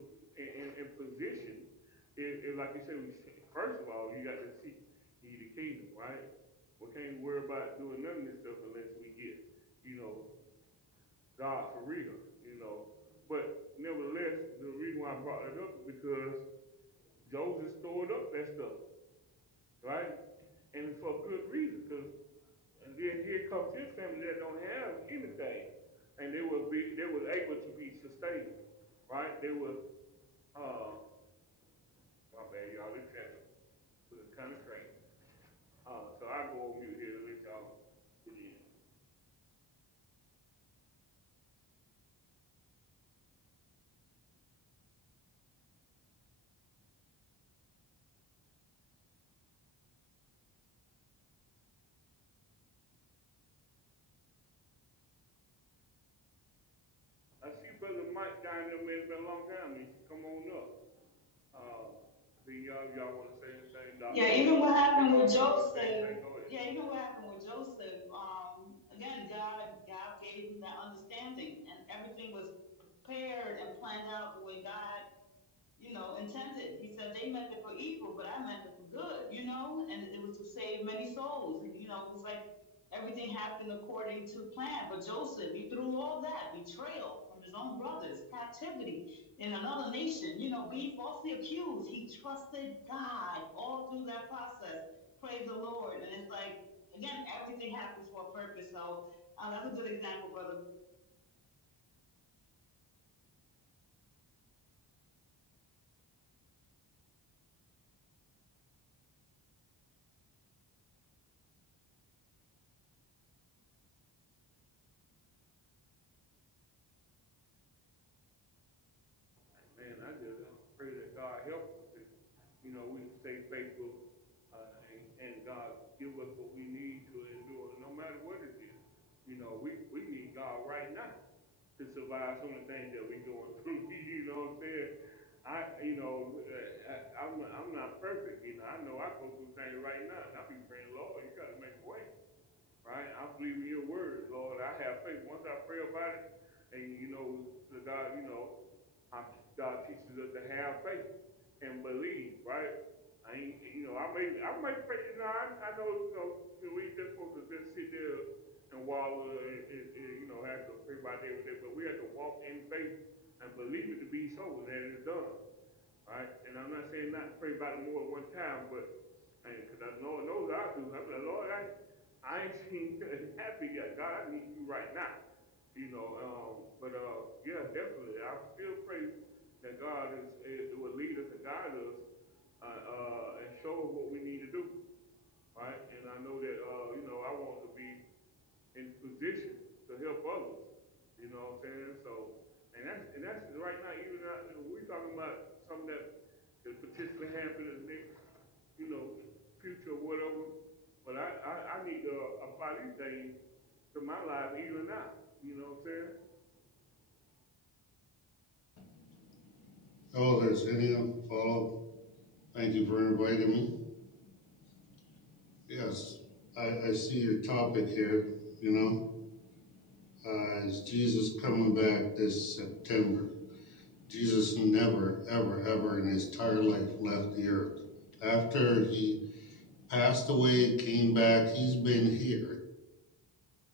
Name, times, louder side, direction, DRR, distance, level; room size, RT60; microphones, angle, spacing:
voice 1, 0.0-4.7 5.2-6.3 6.8-9.4 9.8-10.3 11.4-12.8 13.1-13.5 13.8-16.5 17.2-18.8 19.8-20.5 20.7-22.2 22.7-25.7 26.2-28.6 29.1-29.8 30.5-31.0 32.3-33.5 34.1-35.5 35.8-37.7 38.3-38.6 57.4-60.7 61.5-62.1 62.5-64.4 65.0-66.5 119.5-122.1 122.4-124.0 124.5-128.8 129.3-131.2 131.8-142.1 142.8-148.5 149.1-151.1 151.6-152.8 153.2-158.2 158.7-162.9 163.4-165.4 166.1-168.9 169.4-171.7 172.2-175.2 175.7-179.2 179.6-182.0 182.6-184.8 185.5-188.0 188.7-189.6 189.9-190.7 191.2-192.3 192.7-196.1 196.6-198.5 198.8-199.3 199.6-200.5 201.0-203.4 203.9-205.1 205.4-206.3, equal, 5° right, 1 dB, 0.6 m, -43 dB
voice 2, 64.1-66.2 66.5-72.5 73.0-75.1 75.8-82.4 82.9-94.8 95.2-96.6 96.9-99.0 99.4-100.6, left 2 dB, 45° left, 2 dB, 1.0 m, -37 dB
voice 3, 210.1-211.6 212.5-213.7 215.7-216.2 216.5-218.3 218.6-219.0 220.2-227.8 228.2-232.6, left 1 dB, 90° left, 1 dB, 0.8 m, -30 dB
5.2 x 2.5 x 2.7 m, 0.95 s
cardioid pair, 65°, 48 cm